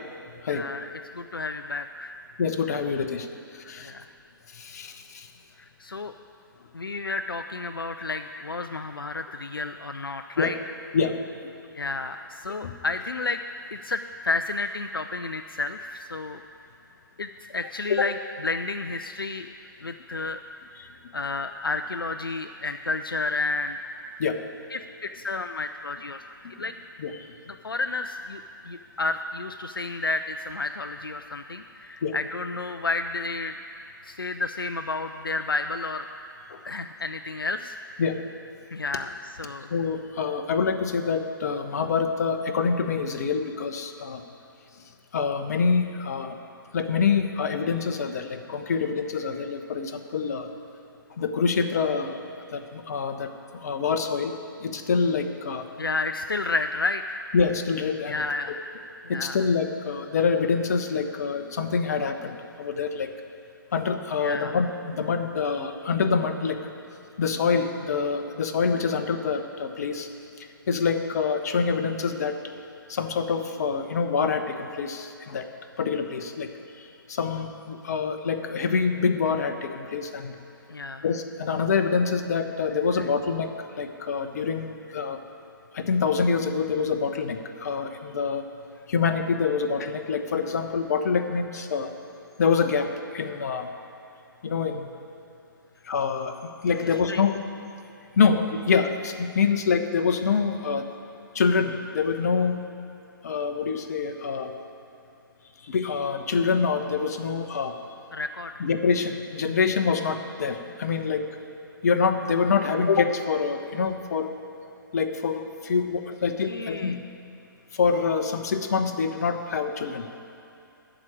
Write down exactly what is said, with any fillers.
Hi. Uh, it's good to have you back. Yes, good to have you, Ritesh. Yeah. So we were talking about like was Mahabharat real or not, Yeah, right? yeah, Yeah. So I think like it's a fascinating topic in itself. So it's actually like blending history with uh, uh, archaeology and culture, and yeah, if it's a mythology or something like yeah, the foreigners you, you are used to saying that it's a mythology or something. yeah, I don't know why they say the same about their Bible or anything else. yeah. Yeah, so So uh, I would like to say that uh, Mahabharata, according to me, is real because uh, uh, many uh, like many uh, evidences are there, like concrete evidences are there. Like for example, uh, the Kurukshetra, that uh, that uh, war soil, it's still like uh, yeah, it's still red, right? yeah, it's still red, and Yeah, it's, it's yeah, still like uh, there are evidences like uh, something had happened over there, like under uh, the yeah, mud, the mud uh, under the mud, like the soil, the the soil which is under that uh, place is like uh, showing evidences that some sort of uh, you know war had taken place in that particular place, like some uh, like heavy big war had taken place, and yeah, yes, and another evidence is that uh, there was a bottleneck, like uh, during, uh, I think, thousand years ago, there was a bottleneck uh, in the humanity. There was a bottleneck. Like for example, bottleneck means uh, there was a gap in, uh, you know, in uh, like there was history. no, no, yeah, it means like there was no uh, children. There was no, uh, what do you say, uh, be- uh, children, or there was no. Uh, Record. generation generation was not there. I mean, like, you're not they were not having kids for uh, you know for like for few, i think i think Okay. for uh, some six months they did not have children.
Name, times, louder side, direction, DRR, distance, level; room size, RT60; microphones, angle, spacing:
voice 1, 0.5-2.1 3.8-4.1 5.6-6.1 6.7-10.6 11.7-13.4 13.7-16.4 17.2-19.5 19.8-20.4 20.7-23.8 24.7-26.2 26.6-26.7 27.5-33.6 34.0-36.1 36.6-38.0 38.7-39.7 55.8-57.2 58.1-58.7 59.0-59.4 64.2-64.6 80.7-81.0 83.0-83.1 96.7-97.2 108.1-108.5 116.4-117.0, left 3 dB, 75° left, 8 dB, 0.5 m, -31 dB
voice 2, 2.4-3.3 3.6-3.9 4.5-5.3 10.4-10.5 10.9-11.1 12.6-12.7 17.9-18.0 24.2-24.4 26.4-26.5 27.0-27.1 32.0-32.1 36.5-36.6 38.0-38.2 39.7-44.2 45.1-46.4 46.7-50.5 51.2-52.2 52.5-53.3 53.6-54.3 54.6-55.6 57.3-58.1 59.1-63.1 63.7-66.6 67.2-70.1 70.4-72.4 72.9-75.4 75.8-76.5 76.8-80.4 81.0-83.5 83.8-85.2 85.7-88.4 88.9-91.9 92.4-93.7 94.4-94.9 95.8-96.3 96.6-97.4 98.2-100.9 101.3-102.6 103.2-104.6 105.6-107.7 108.6-111.2 111.8-114.3 114.9-116.9 117.7-120.1, left 5 dB, 45° left, 6 dB, 0.9 m, -26 dB
13.5 x 5.0 x 9.0 m, 2.8 s
figure-of-eight pair, 130°, 12 cm